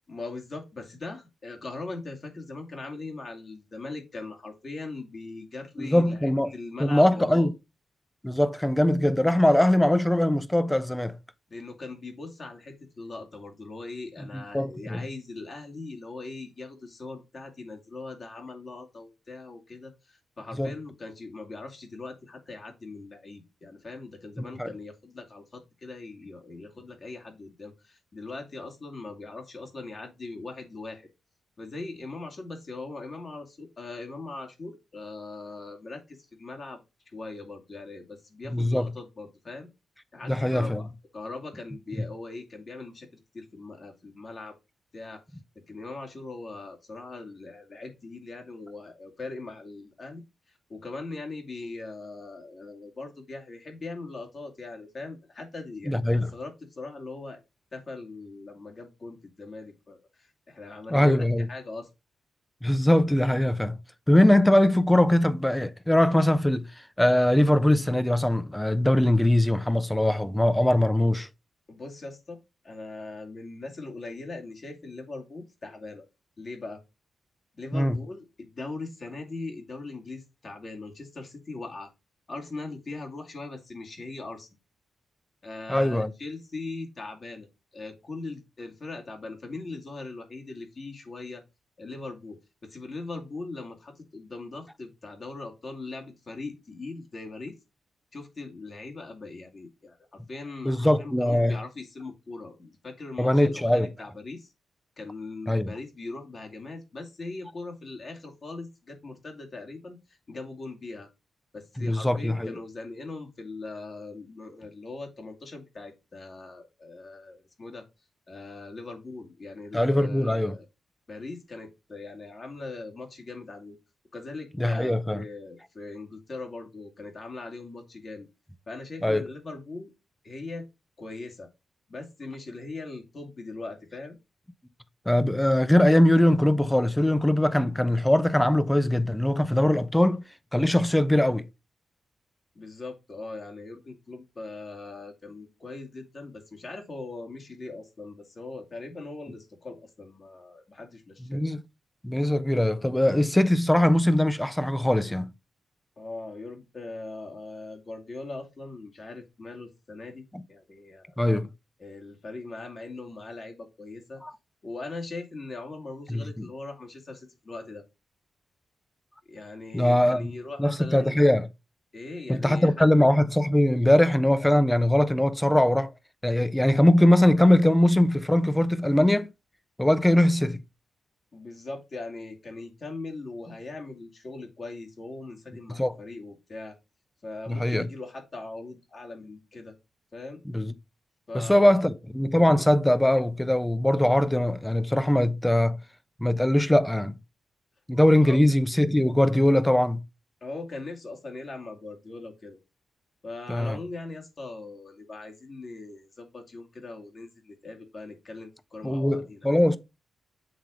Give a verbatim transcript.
ما بالظبط، بس ده كهربا انت فاكر زمان كان عامل ايه مع الزمالك؟ كان حرفيا بيجري بالظبط، في لعيبه الم- في الملعب المعسكر، وراه. ايوه. بالظبط، كان جامد جدا، راح مع الاهلي ما عملش ربع المستوى بتاع الزمالك. لانه كان بيبص على حته اللقطه برضو، اللي هو ايه، انا بالظبط كده. عايز الاهلي اللي هو ايه ياخدوا الصور بتاعتي ينزلوها، ده عمل لقطه وبتاع وكده. فحرفيا بالظبط. ما كانش ما بيعرفش دلوقتي حتى يعدي من لعيب، يعني فاهم؟ ده كان زمان كان ياخد لك على الخط كده، ي- ياخد لك اي حد قدام. دلوقتي اصلا ما بيعرفش اصلا يعدي واحد لواحد. فزي امام عاشور، بس هو امام عاشور آه امام عاشور آه مركز في الملعب شويه برضو يعني، بس بياخد بالظبط، لقطات برضو، فاهم؟ ده عكس حقيقة كهربا. فعلا. كهربا كان بي هو ايه كان بيعمل مشاكل كتير في الم... في الملعب بتاع. لكن امام عاشور هو بصراحه لعيب تقيل يعني، وفارق مع الاهلي. وكمان يعني بي آه، برضه بيح- بيحب يعمل لقطات، يعني فاهم؟ حتى دي ده يعني انا حقيقة. استغربت بصراحه اللي هو احتفل لما جاب جون في الزمالك. ف... احنا ما ايوه عملنالكش ايوه. حاجه اصلا. بالظبط، دي حقيقة فعلا. بما ان انت بقى ليك في الكورة وكده، طب ايه إيه رأيك مثلا في ال- آه ليفربول السنة دي مثلا، آه، الدوري الانجليزي ومحمد صلاح وعمر مرموش؟ بص يا اسطى، انا من الناس القليله اللي شايف الليفربول تعبانه. ليه بقى؟ امم. ليفربول الدوري السنه دي، الدوري الانجليزي تعبان. مانشستر سيتي واقعه. ارسنال فيها الروح شويه بس مش هي ارسنال. آه ايوه. تشيلسي تعبانه. آه كل ال- الفرق تعبانه. فمين اللي ظاهر الوحيد اللي فيه شويه؟ ليفربول. بس في ليفربول لما اتحطت قدام ضغط بتاع دوري الابطال، لعبه فريق تقيل زي باريس. شفت اللعيبه أبقى- يعني يعني حرفيا حرفيا بالظبط، ما كانوش ما بيعرفوا يستلموا الكوره. فاكر ما الماتش بانتش، الاولاني ايوه. بتاع باريس؟ كان ايوه. باريس بيروح بهجمات، بس هي كوره في الاخر خالص جت مرتده تقريبا، جابوا جون بيها. بس بالظبط، ده حرفيا حقيقة. كانوا زانقينهم في ال اللي هو ال تمنتاشر بتاعت آه، آه، اسمه إيه ده؟ آه، ليفربول يعني بتاع ال- ليفربول، ايوه. آه، باريس كانت يعني عامله ماتش جامد عليهم. وكذلك دي آه، حقيقة في فعلا. في انجلترا برضو كانت عامله عليهم ماتش جامد. فانا شايف ان ايوه. ليفربول هي كويسه، بس مش اللي هي التوب دلوقتي، فاهم؟ آه، ب- آه، غير ايام يوريون كلوب خالص. يوريون كلوب بقى كان كان الحوار ده كان عامله كويس جدا، اللي هو كان في دوري الابطال كان ليه شخصيه كبيره قوي. بالظبط. اه يعني يورجن كلوب آه، كان كويس جدا، بس مش عارف هو مشي ليه اصلا. بس هو تقريبا هو اللي استقال اصلا، ما محدش مشاه. بنسبه بنسبه كبيره، أيوة. طب آه، السيتي الصراحه الموسم ده مش احسن حاجه خالص يعني. اه يورج آه آه جوارديولا اصلا مش عارف ماله السنه دي يعني. ايوه. آه، الفريق معاه مع انه معاه لعيبه كويسه. وانا شايف ان عمر مرموش غلط اللي هو راح مانشستر سيتي في الوقت ده. ده يعني كان يروح نفس بتاع مثلا. تحيه. ايه كنت حتى يعني حد. بتكلم مع واحد صاحبي امبارح ان هو فعلا يعني غلط ان هو اتسرع وراح. يعني كان ممكن مثلا يكمل كمان موسم في فرانكفورت في المانيا، وبعد كده يروح السيتي. بالظبط، يعني كان يكمل وهيعمل شغل كويس وهو منسجم مع بالظبط. الفريق وبتاع. دي فممكن حقيقه. يجيله حتى عروض اعلى من كده، فاهم؟ بالظبط. ف بس هو بقى ط- طبعا صدق بقى وكده، وبرضه عرض يعني بصراحه ما يت... ما يتقالوش لا يعني. دوري اه انجليزي وسيتي وجوارديولا طبعا. هو كان نفسه اصلا يلعب مع جوارديولا وكده. فعلى تمام. العموم يعني يا اسطى، نبقى عايزين نظبط يوم كده وننزل نتقابل بقى نتكلم في الكورة مع بعضينا. خلاص.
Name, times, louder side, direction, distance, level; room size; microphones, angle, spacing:
voice 1, 0.1-7.5 11.5-31.1 31.6-36.8 37.1-39.7 40.1-40.9 41.1-43.1 43.3-44.5 44.9-45.2 45.7-50.2 50.7-57.4 57.7-61.9 71.7-72.4 72.6-76.0 76.4-76.8 77.5-81.9 82.3-84.5 85.4-87.5 87.7-91.4 91.8-92.4 92.6-97.6 98.1-104.5 105.0-111.1 111.5-117.8 118.3-120.7 121.1-123.8 124.1-128.3 128.7-129.9 130.2-130.7 131.0-131.5 131.9-134.2 142.5-151.4 156.0-161.2 161.8-164.2 164.6-167.8 169.3-171.2 171.9-172.9 181.3-186.7 187.2-189.7 190.1-190.4 191.3-191.9 198.2-198.4 200.4-202.6 203.2-209.5, left 3 dB, 50° left, 2.4 m, -40 dB
voice 2, 5.8-6.5 6.8-7.5 8.2-11.2 14.3-15.0 20.6-20.7 24.4-24.7 38.5-38.9 40.3-40.8 42.0-42.1 55.9-56.3 60.9-61.5 62.6-63.8 64.1-66.7 67.0-71.3 77.7-78.0 85.7-86.1 100.6-101.6 103.2-103.9 105.5-105.7 111.8-112.6 119.7-120.5 124.6-125.2 129.0-129.3 135.1-140.2 140.5-141.4 151.3-151.6 152.0-155.3 161.2-161.5 164.2-164.3 166.1-166.5 169.7-170.3 170.6-171.5 172.3-175.9 176.2-179.3 179.8-180.6 185.7-185.9 187.5-187.9 190.5-190.7 191.3-195.8 196.2-197.2 197.9-200.0 203.5-203.8 208.8-209.8, left 1 dB, 10° left, 0.8 m, -21 dB
7.8 x 3.6 x 5.0 m
cardioid pair, 55°, 0 cm